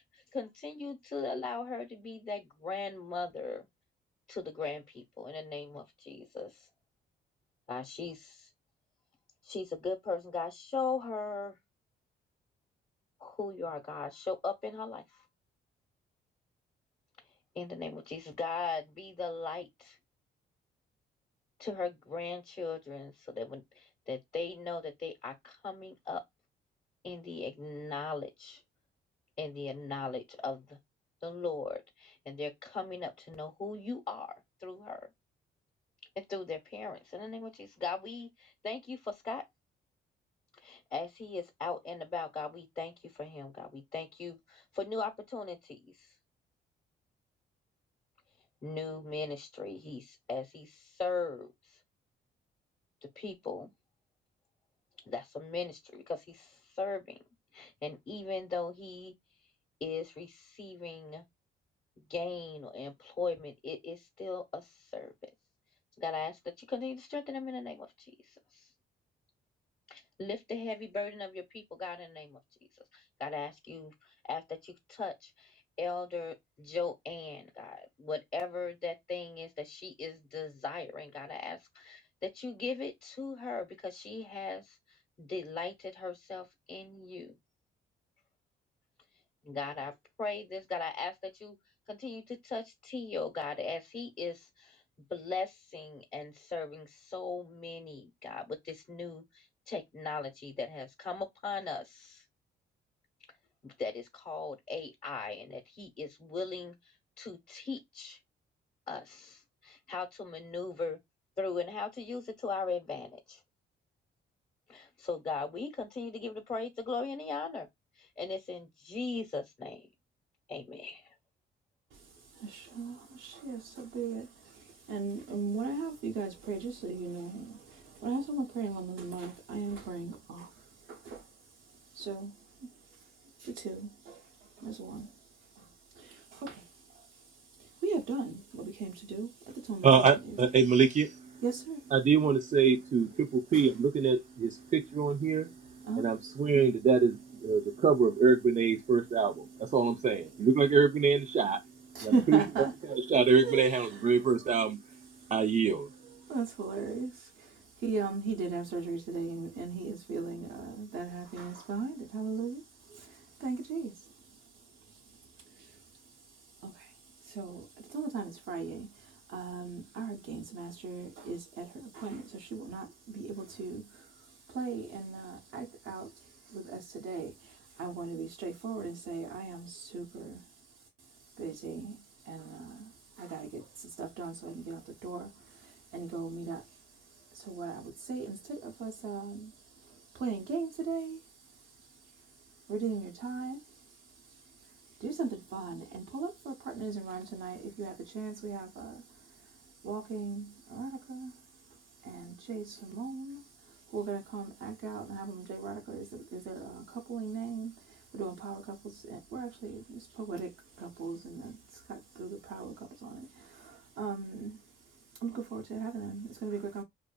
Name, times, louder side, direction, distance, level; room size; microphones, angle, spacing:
voice 1, 0.0-3.7 4.3-6.7 7.7-8.5 9.4-11.6 13.2-15.2 17.5-20.0 21.6-26.2 27.0-28.6 29.4-30.8 31.2-34.3 34.6-35.1 36.2-39.4 40.6-46.1 48.6-51.8 53.1-53.7 55.0-57.2 57.5-59.1 59.8-61.2 62.1-65.1 66.0-68.7 69.9-72.4 72.9-87.3 89.4-89.9 90.2-91.6 91.9-94.8 95.1-102.2 103.6-106.7 107.2-108.2 108.9-111.0 111.4-113.4 114.7-117.7 118.0-119.9 120.5-121.1, left 4 dB, 30° left, 1.1 m, -39 dB
voice 2, 121.9-131.4 131.7-140.4 141.4-141.9 143.5-143.7 145.3-145.5 145.8-146.5 151.9-153.0 153.4-154.5 155.2-155.3 156.1-180.6 181.0-214.6 215.1-216.8, right 4 dB, 80° right, 0.7 m, -39 dB
voice 3, 139.8-141.2 141.9-145.5 146.0-151.6 152.0-152.4 153.0-154.8 155.3-155.9, right 5 dB, 40° right, 0.5 m, -25 dB
2.6 x 2.5 x 2.3 m
cardioid pair, 90°, 20 cm